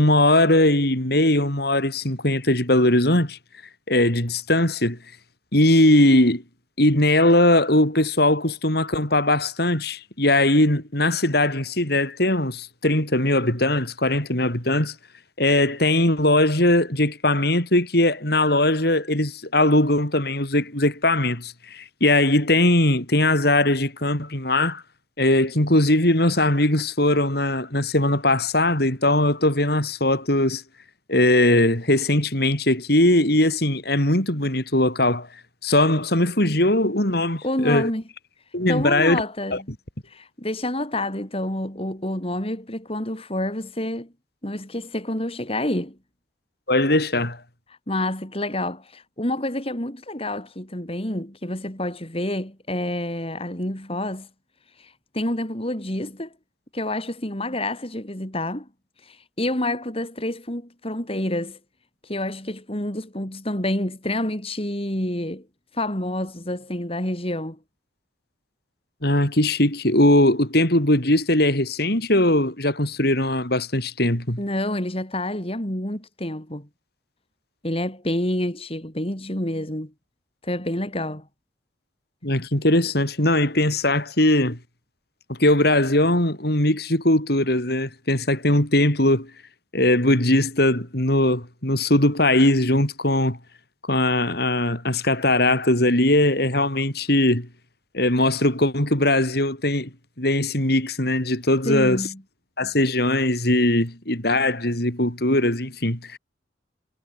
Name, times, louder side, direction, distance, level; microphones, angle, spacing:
voice 1, 0.0-3.4 3.9-5.0 5.5-6.4 6.8-14.9 15.4-24.8 25.2-30.6 31.1-35.3 35.6-37.9 38.5-39.2 39.5-39.6 46.7-47.4 69.0-74.4 82.2-84.6 85.3-89.3 89.7-93.4 93.9-97.5 97.9-99.9 100.2-102.0 102.6-106.2, left 1 dB, 60° left, 6.0 m, -20 dB
voice 2, 37.4-38.0 38.7-39.6 40.1-44.1 44.4-46.0 47.7-54.3 54.8-56.3 56.7-58.7 59.0-61.6 62.0-65.5 65.7-67.6 74.4-76.7 77.6-79.9 80.4-81.3 101.6-102.2, left 1 dB, 30° left, 4.8 m, -28 dB
head